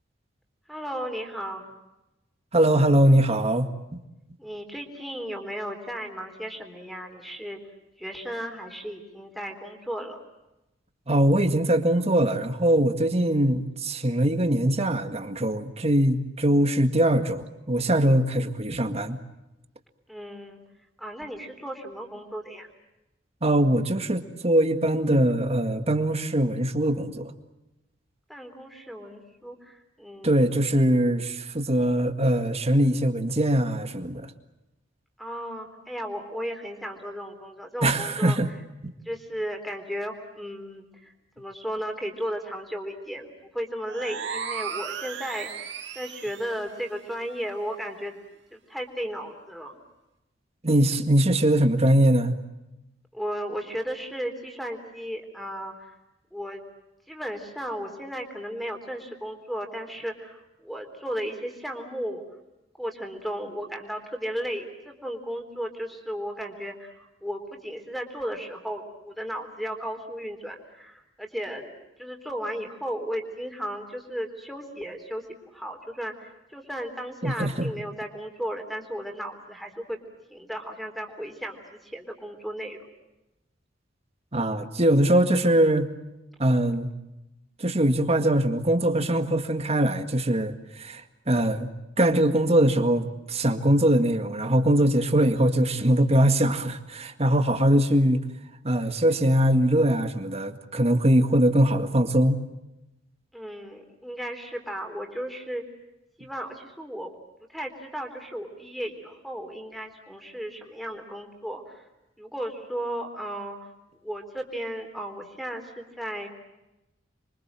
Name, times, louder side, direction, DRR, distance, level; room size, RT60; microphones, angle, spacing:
voice 1, 0.7-1.7 4.4-7.6 8.0-10.2 20.1-20.6 21.0-22.7 28.3-30.5 35.2-38.6 39.0-45.5 46.0-48.1 48.5-49.8 53.1-56.0 56.3-56.6 57.1-62.2 62.8-71.7 72.0-80.0 80.3-82.8 103.3-105.6 106.2-107.1 107.5-111.9 112.2-113.6 114.0-116.3, equal, ahead, 5 dB, 3.8 m, -35 dB
voice 2, 2.5-4.0 11.1-19.2 23.4-27.3 30.2-34.3 37.8-38.5 50.6-52.4 77.2-77.7 84.3-85.9 86.4-86.9 87.6-91.7 92.0-98.2 98.6-102.4, right 1 dB, 35° right, 8 dB, 1.9 m, -22 dB
sound 1, 43.9-46.6, right 6 dB, 70° right, 2.5 m, -35 dB
27.5 x 24.0 x 7.6 m, 0.96 s
head